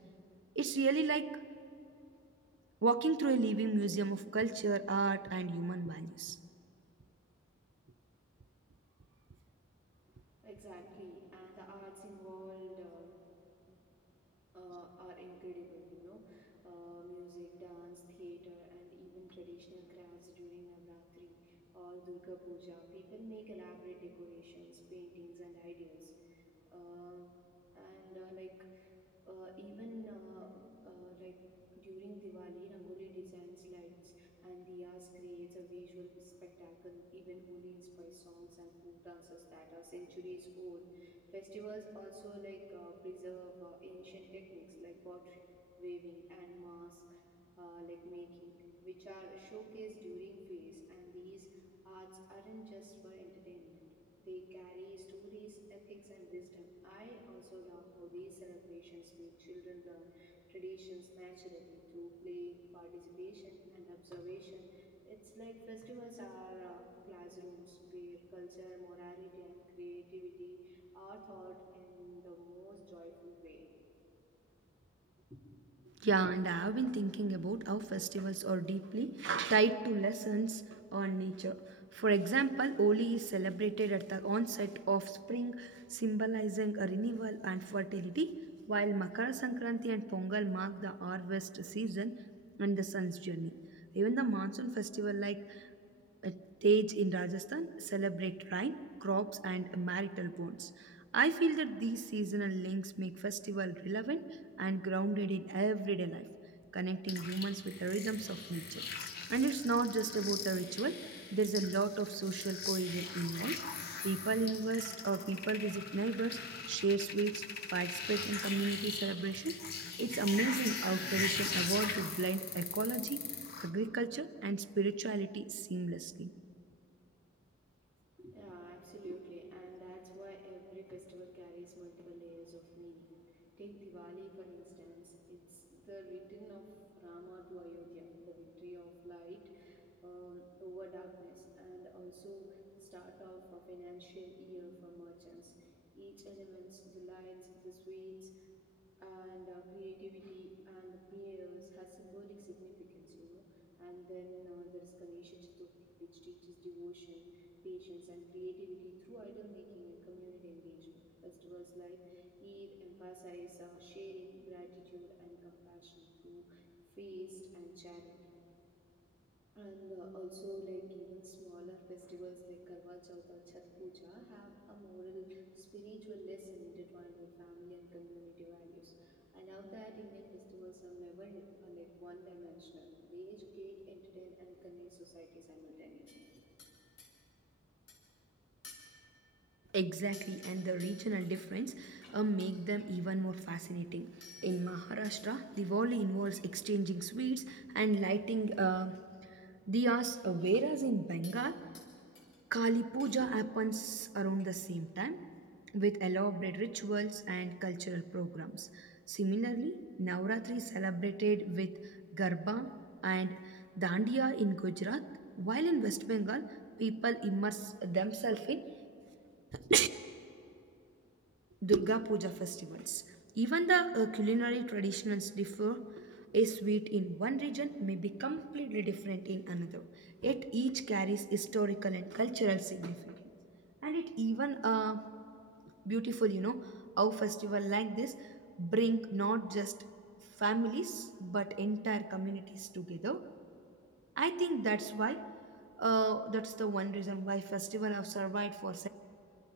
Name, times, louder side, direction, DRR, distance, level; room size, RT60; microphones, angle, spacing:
voice 1, 0.6-1.3 2.8-6.4 76.0-81.6 81.9-88.3 88.7-92.2 92.6-93.6 93.9-95.7 96.2-104.3 104.6-106.2 106.7-108.8 109.3-111.0 111.3-113.6 114.0-116.4 116.7-117.4 117.7-119.6 120.0-123.3 123.6-126.3 189.7-194.1 194.4-199.0 199.7-201.6 202.5-205.2 205.7-211.8 212.1-212.7 213.0-213.4 213.8-215.1 215.4-218.7 219.5-219.9 221.6-223.0 223.3-226.1 226.3-229.9 230.2-233.2 233.8-235.1 235.8-236.7 237.0-238.3 238.6-239.7 240.4-243.3 244.2-245.3 245.8-248.9, right 3 dB, 60° right, 10 dB, 0.7 m, -34 dB
voice 2, 10.0-13.3 14.5-26.4 26.7-27.3 27.7-28.9 29.2-31.4 31.8-45.4 45.8-47.2 47.6-53.9 54.2-73.6 75.3-75.4 128.2-148.3 149.0-153.4 153.8-155.7 156.0-166.6 167.0-168.1 169.5-186.4, right 1 dB, 10° right, -5 dB, 3.8 m, -51 dB
sound 1, 107.1-123.7, left 5 dB, 50° left, 1.2 m, -41 dB
sound 2, 186.1-187.1 187.9-188.2 188.6-189.4 190.1-191.4 191.8-192.9 194.2-195.6 196.3-196.4 196.7-197.1 197.9-198.0 198.3-199.0 199.3-199.4 200.0-200.9 201.2-201.9 202.1-202.5 202.8-203.4 203.6-203.9 204.2-204.6, left 3 dB, 80° left, 6.0 m, -56 dB
28.0 x 26.0 x 5.4 m, 2.7 s
head